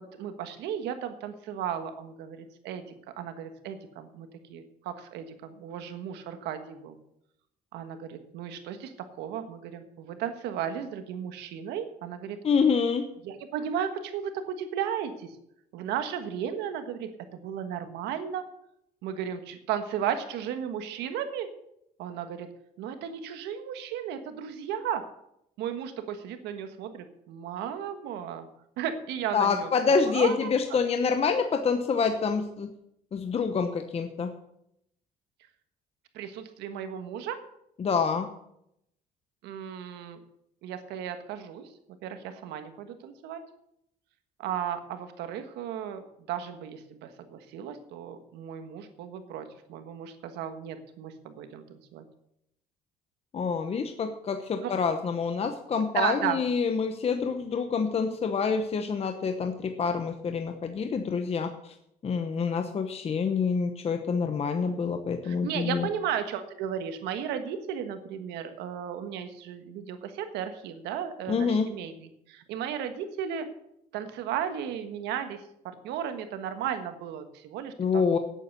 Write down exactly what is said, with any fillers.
Вот мы пошли, я там танцевала. Он говорит: "С Эдика". Она говорит: "С Эдиком". Мы такие: "Как с Эдиком? У вас же муж Аркадий был". А она говорит: "Ну и что здесь такого?" Мы говорим: "Вы танцевали с другим мужчиной?" Она говорит: Мгм. "Я не понимаю, почему вы так удивляетесь. В наше время, она говорит, это было нормально". Мы говорим: "Чу танцевать с чужими мужчинами?" Она говорит: "Но это не чужие мужчины, это друзья". Мой муж такой сидит на нее смотрит: "Мама!" И я на Так, нее: подожди, а тебе "Мама!" что, ненормально потанцевать там с с другом каким-то? В присутствии моего мужа? Да. М, я скорее откажусь. Во-первых, я сама не пойду танцевать. А, а во-вторых, э, даже бы если бы я согласилась, то мой муж был бы против. Мой бы муж сказал: "Нет, мы с тобой идем танцевать". О, видишь, как как всё Ну по-разному. У нас в да, да. компании мы все друг с другом танцевали, все женатые, там три пары мы всё время ходили, друзья. М, у нас вообще ни ничё, это нормально было, поэтому Не, я удивила. понимаю, о чём ты говоришь. Мои родители, например, э, у меня есть же видеокассеты, архив, да, э, наш Мгм. семейный. И мои родители танцевали, менялись партнёрами. Это нормально было. Всего лишь ты там Вот.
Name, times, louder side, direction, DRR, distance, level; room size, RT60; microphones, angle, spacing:
voice 1, 0.0-2.8 3.2-7.0 7.7-12.4 13.2-15.4 15.7-18.4 19.0-21.5 22.0-22.5 22.8-25.0 25.6-28.5 28.8-29.7 30.0-30.5 36.1-37.4 39.4-40.2 40.6-41.7 42.0-43.4 44.4-52.0 54.6-54.7 55.9-56.4 65.2-73.5 73.9-78.1, right 9 dB, 90° right, 8 dB, 1.5 m, -35 dB
voice 2, 12.4-13.1 29.3-32.7 33.1-34.3 37.8-38.3 53.3-61.5 62.0-65.9 71.3-71.7 77.8-78.2, left 5 dB, 35° left, 6 dB, 1.0 m, -27 dB
9.7 x 8.9 x 6.8 m, 0.77 s
cardioid pair, 110°, 17 cm